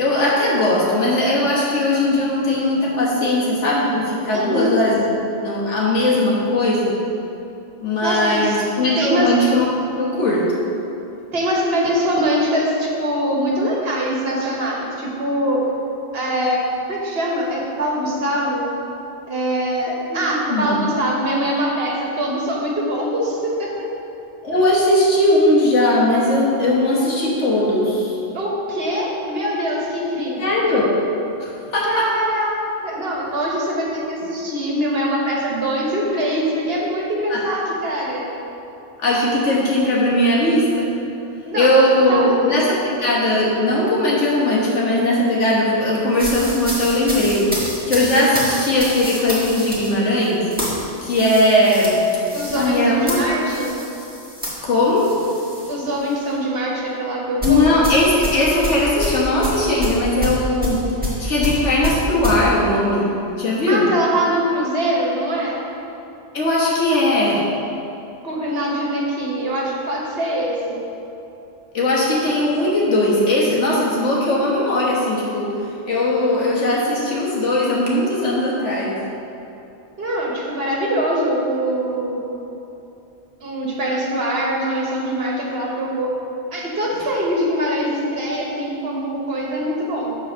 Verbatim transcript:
Eu até gosto, mas eu acho que hoje em dia eu não tenho muita paciência, sabe, com ficar duas Uhum. horas no a mesma coisa, mas Mas comédia tem umas romântica eu eu curto. tem umas comédias românticas, tipo, muito legais nacionais, tipo, eh, como é que chama? É com o Paulo Gustavo? Eh, ah, com o Paulo Hum. Gustavo, Minha Mãe é uma Peça, todos são muito bons. Eu assisti um já, mas eu eu não assisti todos. O quê? Meu Deus, que incrível. Sério? Caraca! Não, hoje você vai ter que assistir Minha Mãe é uma Peça dois e o três, porque é muito engraçado, cara. Acho que teve que entrar pra minha lista. Não, Eu, total. nessa pegada, não comédia romântica, mas nessa pegada, eu conversando com você, eu lembrei que eu já assisti aquele com a Ingrid Guimarães, que é. Os Ai, Homens São de é... Marte? Como? Os Homens São de Marte, aquela que eu Não, esse, esse eu quero assistir, eu não assisti ainda, mas é o. Acho que é De Pernas pro Ar o nome. Já Ah, que ela viu? tá no cruzeiro, não é? Eu acho que é. Com o Reinaldo Gianecchini, eu acho que pode ser esse. Eu acho que tem um e dois. Esse, nossa, desbloqueou uma memória, assim, tipo, eu, eu já assisti os dois há muitos anos atrás. Não, tipo, maravilhoso. O, o De Pernas pro Ar, Os Homens São de Marte, aquela que eu vou. Ah, e todos que a Ingrid Guimarães estreia, assim, como coisa, é muito bom.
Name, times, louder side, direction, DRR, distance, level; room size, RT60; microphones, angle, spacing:
voice 1, 0.0-5.1 5.4-6.9 7.8-9.7 10.0-10.4 20.1-20.8 24.4-28.1 30.4-30.9 31.4-32.1 37.3-37.4 39.0-40.9 41.6-50.4 51.0-52.0 52.5-53.2 54.6-55.2 57.4-60.8 61.2-63.1 63.4-63.9 66.3-67.5 71.7-75.5 75.9-79.0, left 1 dB, 80° left, -5 dB, 1.8 m, -18 dB
voice 2, 4.3-4.7 8.0-8.6 9.0-9.3 11.3-15.6 16.1-16.6 16.9-18.7 19.3-23.9 28.3-30.5 31.9-32.5 32.8-38.3 41.4-42.4 52.3-53.7 55.7-57.7 63.7-65.6 68.2-70.8 80.0-82.5 83.4-86.1 86.5-90.2, right 1 dB, 60° right, -3 dB, 1.4 m, -23 dB
sound 1, 46.1-55.7 56.1-56.3 57.4-62.4, left 1 dB, 10° right, 1.7 m, -28 dB
7.7 x 4.0 x 6.2 m, 2.9 s
omnidirectional pair, 1.2 m